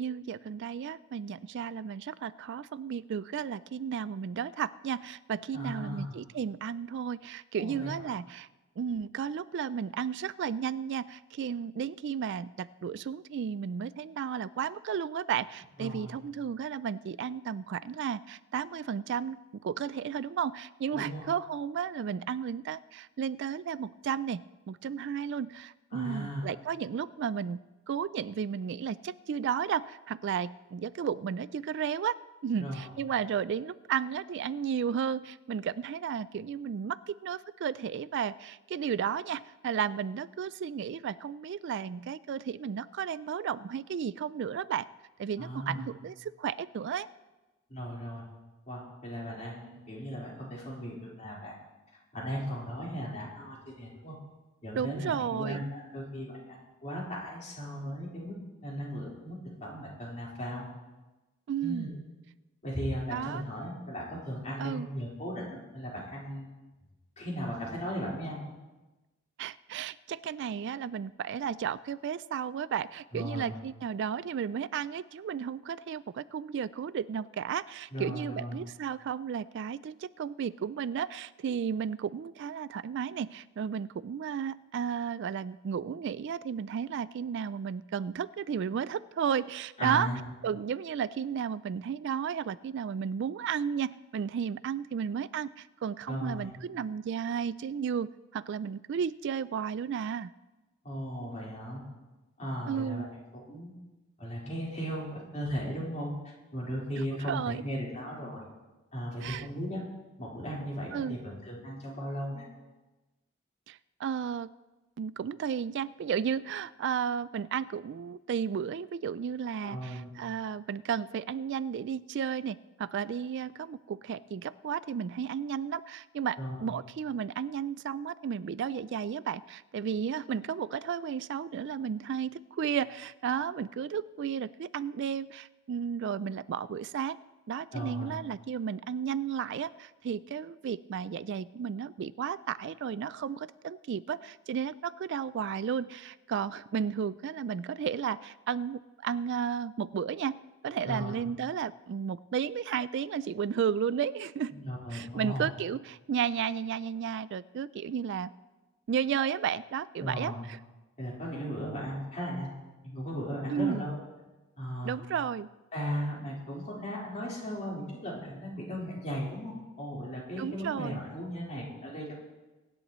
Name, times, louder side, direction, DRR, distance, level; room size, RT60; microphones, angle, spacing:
voice 1, 0.0-8.5 8.8-27.6 27.9-32.2 32.4-44.9 45.2-47.1 54.7-55.6 61.5-61.9 63.1-63.4 64.6-64.9 69.4-90.1 90.4-100.3 102.7-103.1 107.0-107.6 109.2-109.5 110.9-111.2 113.7-114.5 115.0-137.2 137.5-150.4 150.6-154.5 154.9-158.3 158.9-160.6 163.5-163.8 164.8-165.5 170.4-171.0, right 7 dB, 60° right, 18 dB, 0.3 m, -33 dB
voice 2, 5.5-6.2 7.6-8.1 15.8-16.2 20.9-21.3 25.9-26.5 32.6-32.9 45.4-45.9 47.7-48.2 48.7-51.5 52.1-54.2 54.6-58.3 58.6-60.7 61.6-61.9 62.6-66.5 67.2-68.4 73.1-73.5 77.9-78.6 89.8-90.2 96.1-96.5 100.8-101.8 102.4-103.1 103.3-103.7 104.2-108.4 108.9-109.8 110.2-112.5 119.6-120.1 126.4-126.8 137.7-138.1 150.9-151.1 154.5-155.5 160.0-160.4 161.0-162.5 162.8-164.0 164.6-165.0 165.7-172.1, equal, 35° left, -5 dB, 4.2 m, -37 dB
23.0 x 10.5 x 3.1 m, 1.1 s
head